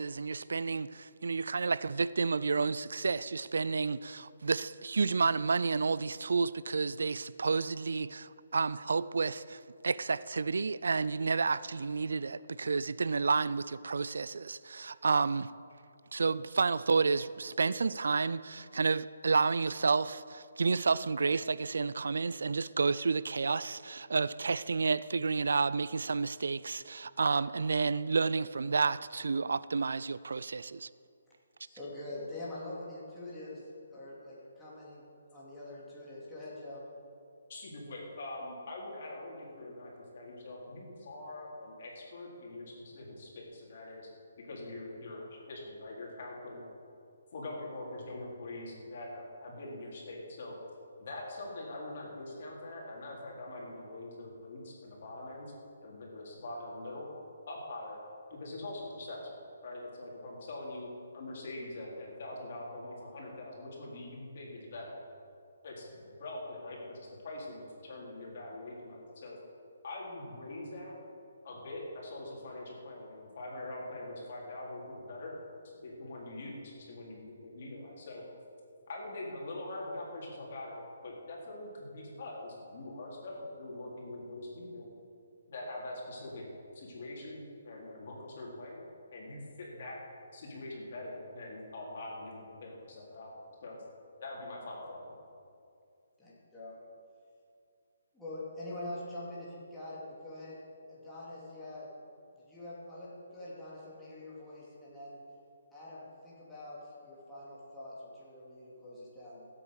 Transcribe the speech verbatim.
and you're spending, you know, you're kind of like a victim of your own success. You're spending this huge amount of money on all these tools because they supposedly um, help with X activity, and you never actually needed it because it didn't align with your processes. Um, so final thought is spend some time kind of allowing yourself, giving yourself some grace, like I said in the comments, and just go through the chaos of testing it, figuring it out, making some mistakes, um, and then learning from that to optimize your processes. So good. Damn, I love when the intuitives are like commenting on the other intuitives. Go ahead, Joe. Super quick. Um, I would add a thing for not to tell yourself, you are an expert in your specific space, and that is because of your, your history, right? You're counseling for government workers, government employees that have been in your state. So that's something I would not discount that. As a matter of fact, I might even wait to the leads in the bottom ends and the spot in the middle up higher, because it's also perception, right? It's like if I'm selling you a Mercedes at a thousand dollars, it's a hundred thousand, which one do you think is better? It's relative, right? Because it's the pricing that's determined your valuation on it. So I would raise that a bit. That's also financial planning. five hundred dollars plan versus five thousand dollars better. It's the one you use, it's the one you utilize. So I would make it a little harder, not push yourself out, but definitely because you are stuck. You're working with those people that have that specific situation and look a certain way, and you fit that situation better than a lot of different things. So that would be my final thought. Thank you, Joe. Well, anyone else jump in if you've got it, but go ahead. Adonis, yeah. Did you have, go ahead, Adonis, I want to hear your voice, and then Adam, think about your final thoughts. We'll turn it over to you to close us down.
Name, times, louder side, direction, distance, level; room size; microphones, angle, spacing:
voice 1, 0.0-15.5 16.1-30.9, right 4 dB, 75° right, 0.4 m, -30 dB
voice 2, 31.6-35.0 35.3-36.8 96.2-96.7 98.1-100.6 100.9-101.9 102.4-105.2 105.7-109.5, left 1 dB, 5° left, 2.6 m, -44 dB
voice 3, 37.5-44.1 44.4-46.6 47.3-50.5 51.0-55.5 55.8-57.1 57.5-58.0 58.3-65.0 65.6-69.4 69.8-71.0 71.4-75.3 75.6-78.2 78.9-84.9 85.5-86.4 86.7-88.8 89.1-90.0 90.3-93.8 94.2-95.2, left 2 dB, 45° left, 3.8 m, -43 dB
15.0 x 8.4 x 6.5 m
hypercardioid pair, 170°, 0 cm